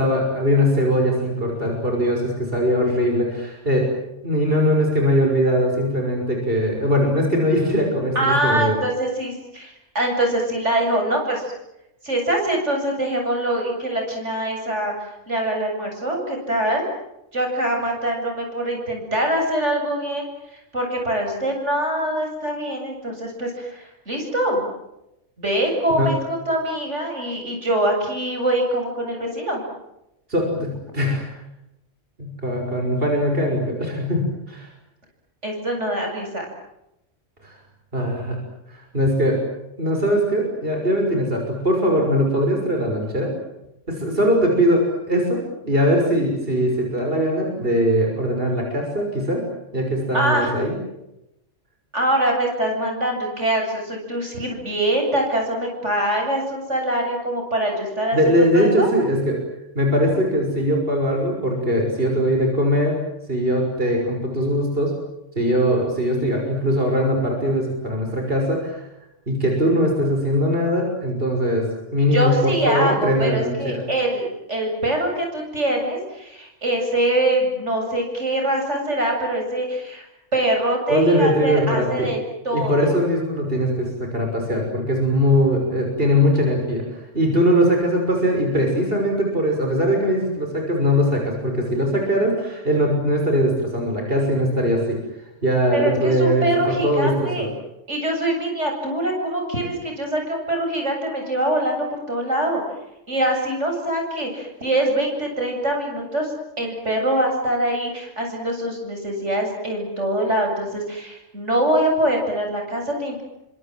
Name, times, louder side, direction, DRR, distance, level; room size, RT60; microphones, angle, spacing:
voice 1, 0.0-3.9 4.2-8.8 25.9-26.1 30.3-31.4 32.2-34.7 37.4-37.5 37.9-38.4 38.7-39.4 39.8-43.3 43.9-49.4 49.7-50.8 58.1-59.4 59.7-63.0 63.3-64.9 65.3-68.8 69.3-73.8 80.9-82.1 82.5-95.0 95.4-96.5 96.8-97.5, equal, 50° right, 1 dB, 6.4 m, -21 dB
voice 2, 8.1-11.4 12.0-14.9 15.3-16.8 17.3-20.3 20.5-24.7 25.4-29.6 35.4-36.4 50.1-50.5 51.9-58.2 58.5-58.9 72.1-80.0 80.3-82.2 82.4-83.0 95.7-97.5 97.9-102.6 103.1-113.2, right 1 dB, 70° right, 1 dB, 8.3 m, -23 dB
29.5 x 26.0 x 7.8 m, 0.87 s
omnidirectional pair, 1.2 m